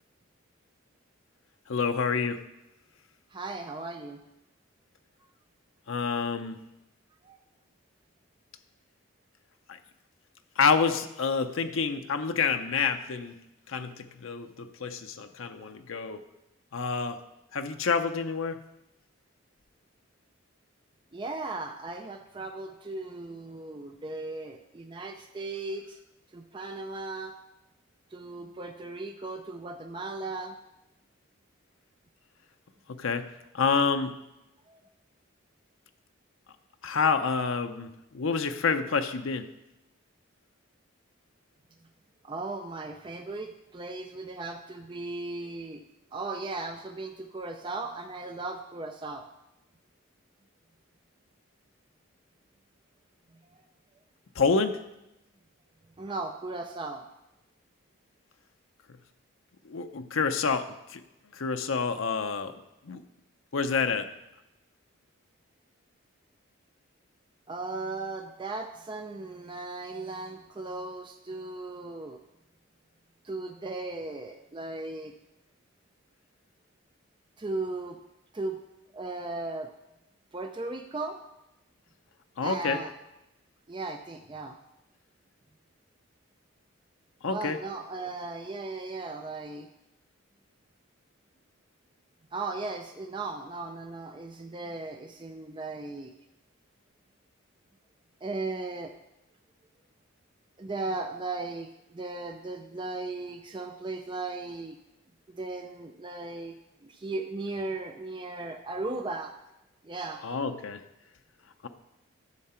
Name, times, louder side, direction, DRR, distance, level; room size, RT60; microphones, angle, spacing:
voice 1, 1.7-2.4 5.9-6.6 9.7-9.8 10.6-13.4 13.7-16.2 16.7-17.2 17.5-18.6 32.9-33.3 33.5-34.1 36.8-39.5 54.4-54.8 59.7-61.0 61.3-62.5 62.9-63.0 63.5-64.1 82.4-82.8 87.2-87.6 110.2-110.8, left 5 dB, 75° left, 8 dB, 0.6 m, -28 dB
voice 2, 3.3-4.2 7.2-7.4 21.1-26.0 26.3-27.3 28.1-30.5 34.7-34.8 42.2-45.8 46.1-49.2 56.0-57.0 67.5-72.2 73.2-75.1 77.4-78.0 78.3-78.6 78.9-79.7 80.3-81.2 82.4-82.9 83.7-84.6 87.3-89.7 92.3-96.1 98.2-98.9 100.6-101.7 101.9-104.8 105.4-106.6 106.8-109.3 109.8-110.2, right 3 dB, 20° right, 5 dB, 0.4 m, -36 dB
10.5 x 6.7 x 4.3 m, 0.91 s
head